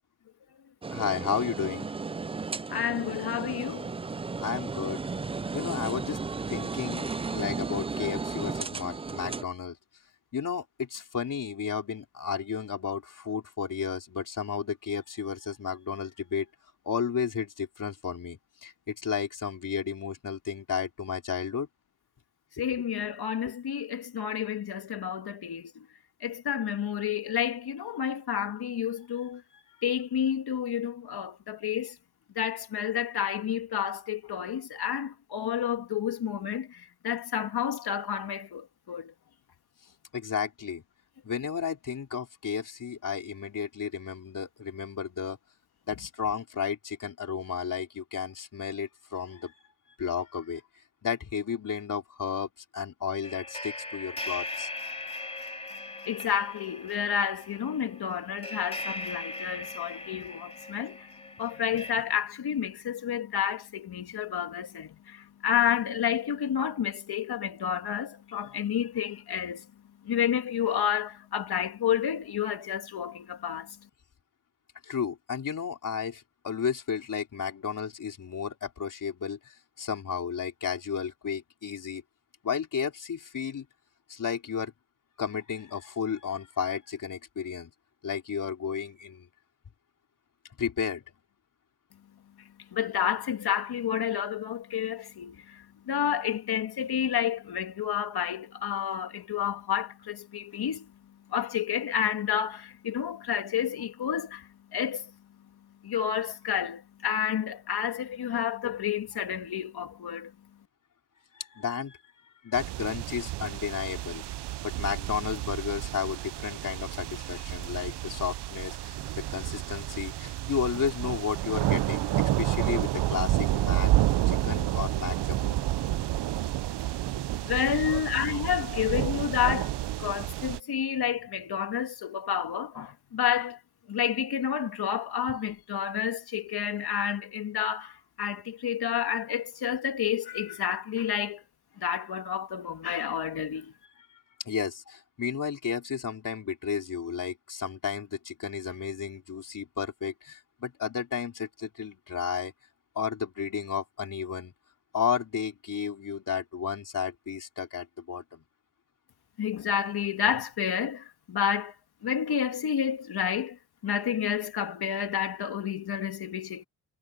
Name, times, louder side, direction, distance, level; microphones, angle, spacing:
sound 1, 0.8-9.4, right 4 dB, 15° right, 0.3 m, -34 dB
voice 1, 0.9-2.0 4.4-5.0 5.5-6.2 6.5-9.8 10.3-16.5 16.8-21.7 40.1-40.8 41.2-45.4 45.9-49.5 50.0-50.6 51.0-54.7 74.8-82.0 82.4-83.7 84.1-84.7 85.2-87.7 88.0-89.3 90.6-91.0 111.3-112.0 112.4-114.2 114.6-122.1 122.4-123.9 124.3-125.6 127.9-128.0 144.4-152.5 153.0-154.5 154.9-158.4, left 7 dB, 50° left, 3.8 m, -32 dB
voice 2, 2.7-3.9 22.6-25.7 26.2-29.4 29.8-32.0 32.4-39.1 56.1-61.1 61.4-69.7 70.0-73.8 92.7-100.9 101.3-105.1 105.8-110.3 127.4-129.7 130.0-133.6 133.9-141.4 141.8-143.7 159.4-161.7 162.0-163.6 163.8-166.6, left 9 dB, 65° left, 2.1 m, -30 dB
sound 2, 53.2-61.9, left 2 dB, 15° left, 3.2 m, -39 dB
sound 3, 112.5-130.6, right 14 dB, 80° right, 0.7 m, -30 dB
wide cardioid pair, 140°, 40 cm